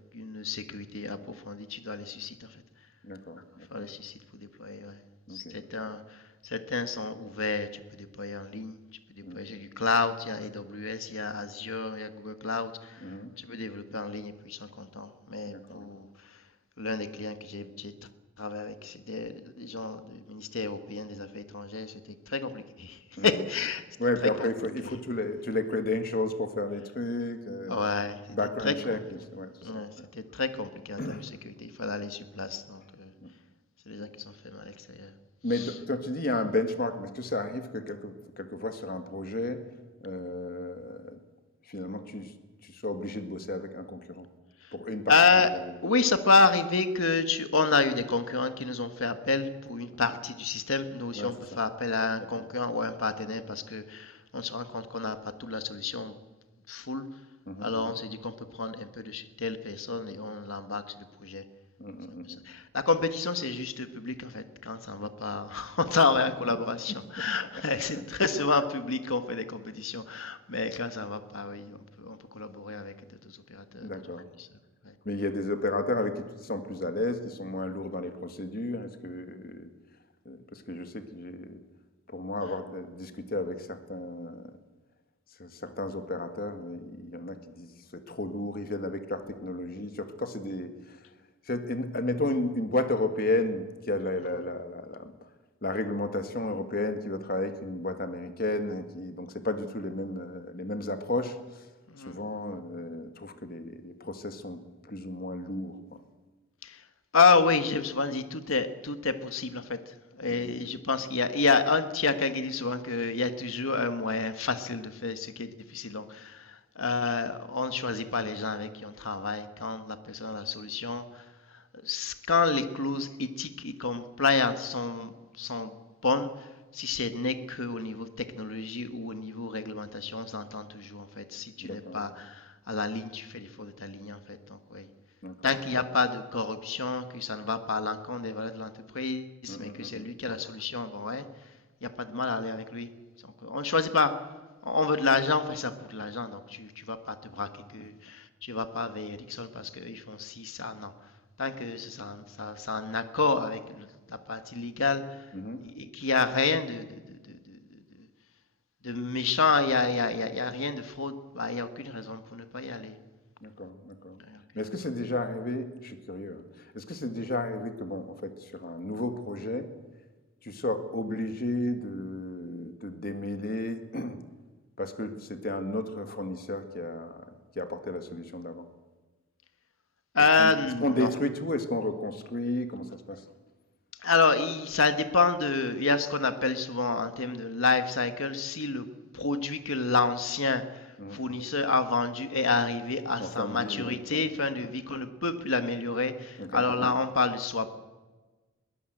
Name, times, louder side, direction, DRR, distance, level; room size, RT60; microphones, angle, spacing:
voice 1, 0.1-2.6 3.3-3.4 3.7-5.0 5.3-8.8 9.3-13.0 13.4-16.1 16.8-17.9 18.4-22.0 22.3-23.8 24.4-24.5 27.7-28.2 28.6-28.7 29.6-33.1 33.9-35.1 35.5-35.7 45.1-45.5 45.8-56.1 56.7-57.0 57.6-61.4 62.3-73.9 74.4-74.5 74.8-74.9 101.9-102.2 106.6-106.8 107.1-121.2 121.8-125.8 126.0-126.5 126.7-134.9 135.4-141.3 141.8-142.9 143.2-144.2 144.6-150.9 151.4-155.2 155.6-158.1 158.8-163.0 164.2-164.4 180.1-181.1 184.0-188.9 189.1-197.8, left 4 dB, 80° left, 12 dB, 1.5 m, -29 dB
voice 2, 3.0-3.9 5.3-5.6 9.2-9.4 13.0-13.3 15.5-15.9 23.2-23.3 24.0-27.9 28.3-30.1 31.0-31.3 33.2-33.3 35.4-39.6 40.0-41.2 41.7-42.3 42.6-44.3 44.7-45.1 49.9-50.1 51.2-51.6 52.4-52.5 57.5-57.7 61.8-62.4 67.2-67.6 67.9-68.0 73.8-74.3 75.1-79.7 80.3-81.6 82.1-84.6 85.4-91.0 91.5-95.1 95.6-101.7 102.1-105.8 110.3-110.5 131.6-132.0 135.2-135.5 139.5-140.0 155.3-155.7 163.4-164.2 164.6-169.7 170.4-174.2 174.8-177.3 177.6-178.7 180.4-180.5 180.8-183.2 191.0-191.2 193.2-194.0 194.6-194.7 196.4-196.7, left 2 dB, 45° left, 10 dB, 1.8 m, -33 dB
22.0 x 17.0 x 7.9 m, 1.2 s
head